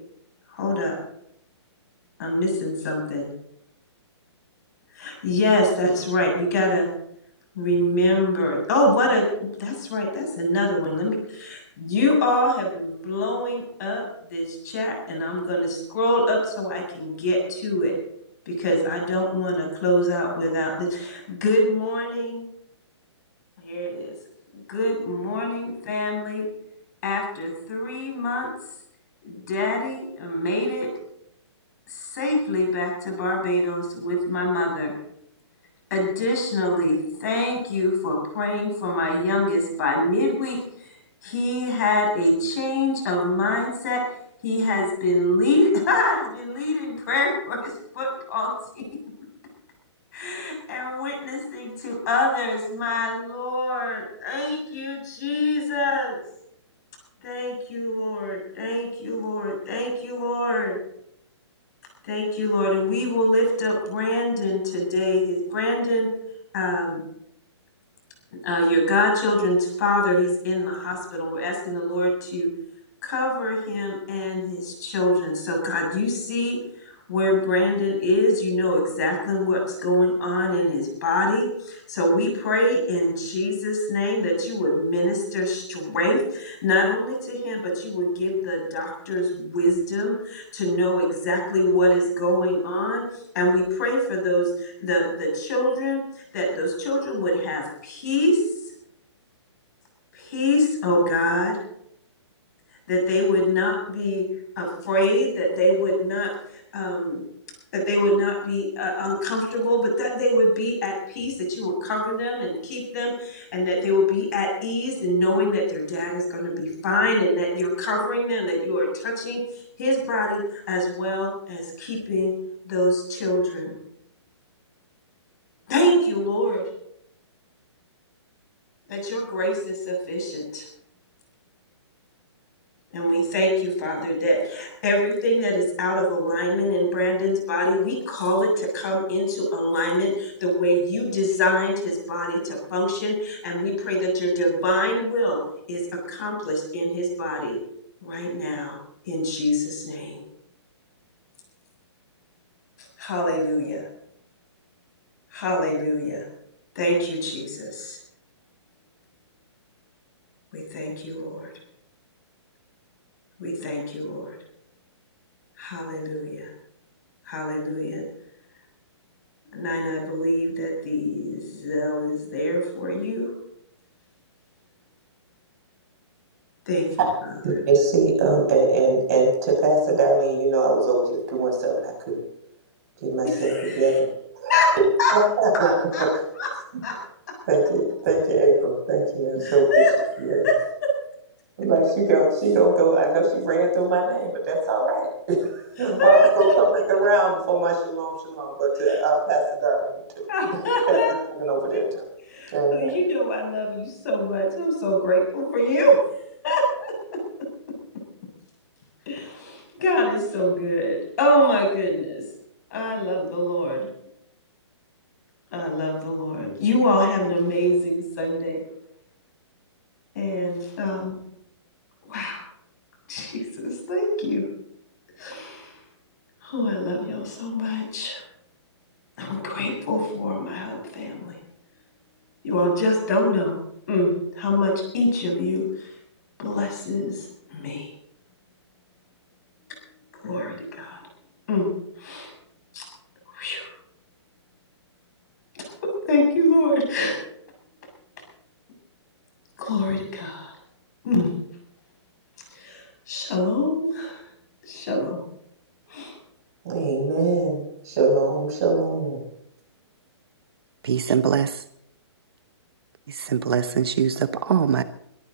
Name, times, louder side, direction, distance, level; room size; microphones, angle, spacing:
voice 1, 0.5-1.0 2.2-3.3 5.0-6.9 7.6-14.0 14.3-17.9 18.5-22.4 23.6-24.1 24.5-26.5 27.0-28.5 29.2-30.9 31.9-34.9 35.9-40.9 41.2-44.0 44.4-48.9 50.1-56.2 57.2-60.8 62.0-66.1 66.5-67.0 68.4-72.5 73.0-93.0 93.3-96.0 96.3-98.4 100.1-101.6 102.9-104.2 104.6-107.2 107.7-119.4 119.8-122.3 122.6-123.7 125.7-126.6 128.9-130.6 132.9-145.4 145.7-147.6 148.0-148.8 149.0-150.2 153.0-153.8 155.3-156.2 156.8-158.0 160.5-161.5 163.4-164.4 165.6-166.5 167.3-168.0 169.5-173.3 176.7-177.1 183.2-183.8 184.5-184.7 185.0-185.1 185.9-186.0 186.4-186.5 186.8-187.0 189.4-189.9 190.4-190.5 190.8-190.9 195.8-196.5 200.3-201.1 201.7-201.8 202.3-206.0 206.4-207.2 209.1-212.2 212.7-213.9 215.5-218.6 220.2-221.2 222.1-222.4 223.1-224.4 225.2-225.7 226.4-228.2 229.2-231.4 232.4-233.6 233.9-235.9 236.4-237.9 240.2-241.0 241.5-241.7 242.0-242.3 242.7-242.8 243.3-243.7 245.5-247.1 249.6-250.5 251.0-251.3 252.5-254.2 254.7-255.2 255.9-256.1, left 1 dB, 35° left, 7.4 m, -24 dB
voice 2, 177.7-182.2 183.0-183.9 184.3-184.7 185.1-185.7 186.1-186.2 187.4-189.6 190.2-190.4 191.6-200.2 200.9-201.0 201.3-202.1 202.5-202.9 256.6-259.2, right 3 dB, 35° right, 6.3 m, -21 dB
voice 3, 260.9-261.6 263.1-264.8, right 7 dB, 55° right, 0.9 m, -22 dB
24.0 x 13.5 x 4.1 m
hypercardioid pair, 175°, 15 cm